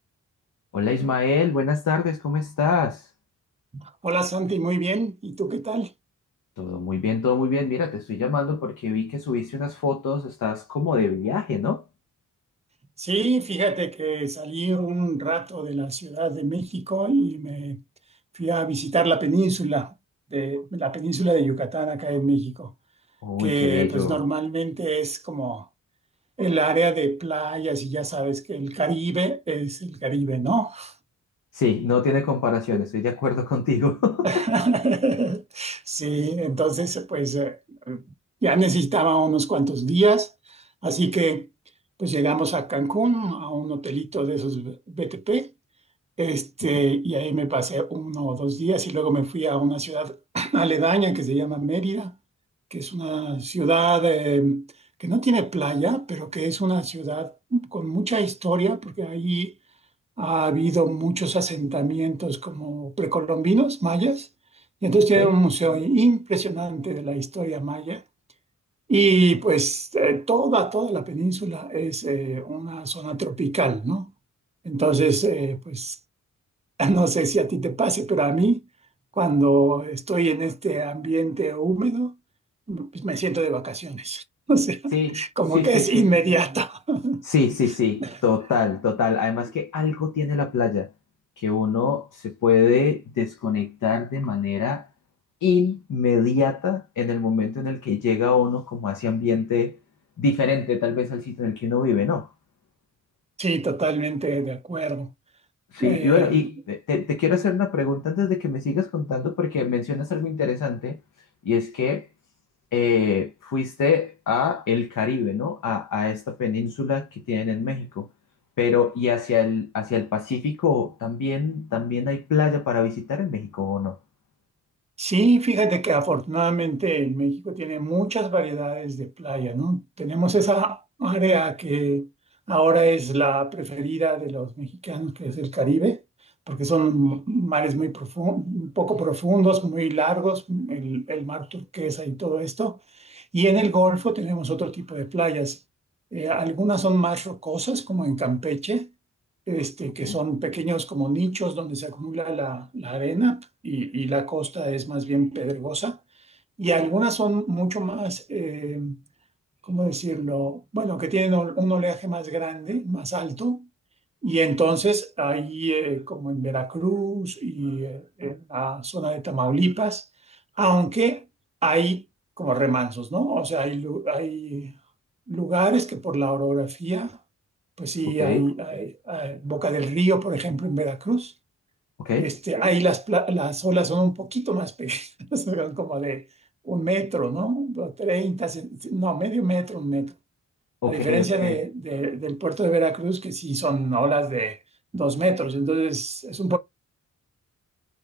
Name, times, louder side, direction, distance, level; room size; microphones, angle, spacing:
voice 1, 0.7-3.1 6.6-11.8 23.2-24.2 31.5-34.4 46.7-46.8 65.2-65.3 84.9-85.2 85.5-86.0 87.2-90.9 91.4-94.9 95.4-99.8 100.2-102.3 105.7-111.0 111.4-112.1 112.7-118.1 118.6-124.0 150.0-150.2 178.0-178.5 182.0-182.3 190.8-191.5, left 6 dB, 90° left, 1.0 m, -24 dB
voice 2, 3.7-5.9 13.0-17.8 18.3-19.9 20.3-22.7 23.4-25.6 26.4-30.9 32.7-32.9 34.2-37.6 37.9-38.0 38.4-41.5 42.0-45.5 46.2-52.1 52.7-54.7 55.0-59.5 60.2-64.3 64.8-68.0 68.9-74.1 74.6-76.0 76.8-78.6 79.2-82.2 82.7-84.2 84.5-87.2 88.0-88.2 103.4-105.1 105.8-106.4 125.0-132.1 132.5-136.0 136.5-145.6 146.1-148.9 149.5-156.0 156.6-159.0 159.7-163.7 164.2-170.0 170.6-171.2 171.6-172.0 172.4-174.7 175.3-177.2 177.8-181.3 182.1-186.2 186.7-190.1 190.9-194.6 194.9-196.6, right 3 dB, 20° right, 0.5 m, -24 dB
4.2 x 3.5 x 3.5 m
wide cardioid pair, 115°, 31 cm